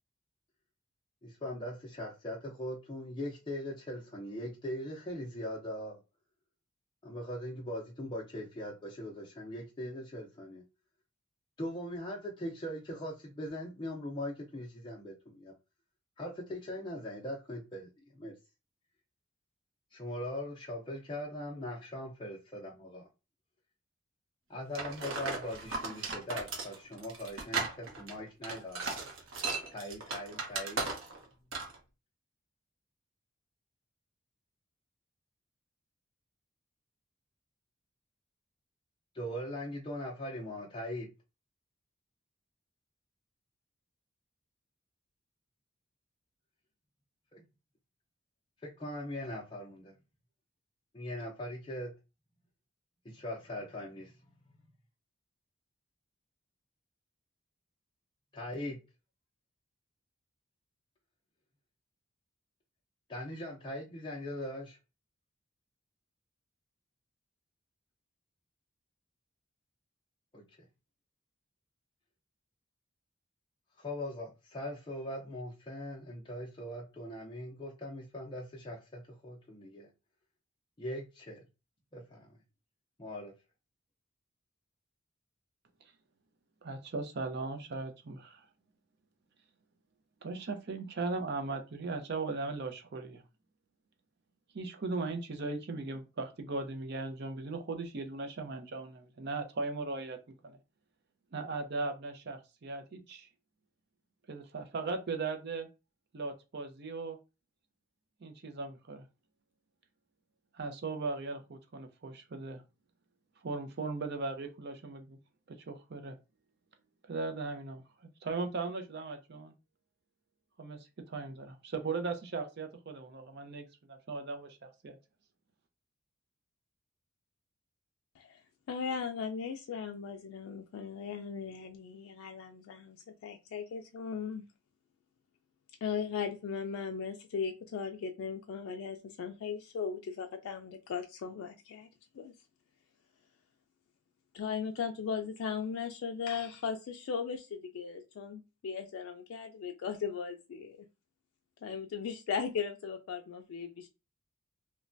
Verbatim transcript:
میسپارم دست شخصیت خودتون. یک دقیقه چل ثانیه. یک دقیقه خیلی زیاده، من به خاطر اینکه بازیتون با کیفیت باشه گذاشتم یک دقیقه چل ثانیه. دومی حرف تکراری که خواستید بزنید میام رو مایکتون یه چیزی هم بهتون میگم. حرف تکراری نزنید، رد کنید بره دیگه. مرسی. شماره رو شافل کردم، نقشه هم فرستادم آقا. از الان بازار بازی شروع شده است. از شما خواهشاً کسی مایک نیاد. تایید تایید تایید. دوباره لنگی دو نفری ما. تایید. فکر, فکر کنم یه نفر مونده. یه نفری که هیچ وقت سر تایم نیست. تایید. دنی جان تایید میزنی داداش؟ اوکی. خب آقا، سر صحبت محسن، انتهای صحبت دونمین. گفتم میسپارم دست شخصیت خودتون دیگه. یک چل بفرمایید. معارفه. بچه ها سلام، شبتون بخیر. داشتم فکر کردم احمد نوری عجب آدم لاشخوریه. هیچ کدوم این چیزایی که میگه وقتی گاده میگه انجام بدین خودش یه دونش هم انجام نمیده. نه تایم رو رعایت میکنه، نه ادب، نه شخصیت، هیچ. فقط به درد لاتبازی و این چیزا میخوره. اعصاب بقیه رو خورد کنه، فوش بده، فرم فرم بده، بقیه کولاشو به چخ بره. به درد همینا میخوره. تایم هم تمام نشد احمد جون. خب مثل که تایم دارم. سپرده دست شخصیت خودمون آقا. من نکس میدم چون آدم با شخصیتی هست. آقای احمد مرسی برام بازی رو میکنه. آقای امیرعلی قلبم میزنم سه تک تکتون. آقای خلیفه من معمولا سه تا یک رو تارگت نمیکنم، ولی از مثلا خیلی صحبتی فقط در مورد گاد صحبت کردی تو بازی. تایمت هم تو بازی تموم نشده، خواستی شو بشی دیگه، چون بی احترامی کردی به گاد بازی. تایمتو بیشتر گرفته با کارت مافیای بیشتر.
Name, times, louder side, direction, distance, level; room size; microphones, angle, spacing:
voice 1, 1.2-6.0 7.0-10.6 11.6-15.5 16.2-17.9 18.1-18.3 19.9-23.1 24.5-28.9 29.7-30.8 39.1-41.1 47.3-47.4 48.6-49.9 50.9-51.9 53.0-54.1 58.3-58.8 63.1-64.8 70.3-70.4 73.8-79.9 80.8-81.4 81.9-82.4 83.0-83.3, left 1 dB, 25° left, 0.5 m, -40 dB
sound 1, 24.7-31.2 31.5-31.8, right 3 dB, 75° right, 0.9 m, -36 dB
voice 2, 86.6-88.4 90.2-93.2 94.5-100.2 100.4-100.6 101.3-103.3 104.3-105.7 106.1-107.2 108.2-109.1 110.5-112.6 113.4-115.2 115.5-116.2 117.1-119.5 120.6-120.8 121.1-124.6 124.8-125.0, right 3 dB, 55° right, 0.5 m, -38 dB
voice 3, 128.2-134.5 135.8-141.9 142.1-142.3 144.3-150.9 151.6-153.9, left 6 dB, 85° left, 0.3 m, -37 dB
3.1 x 2.2 x 2.5 m
head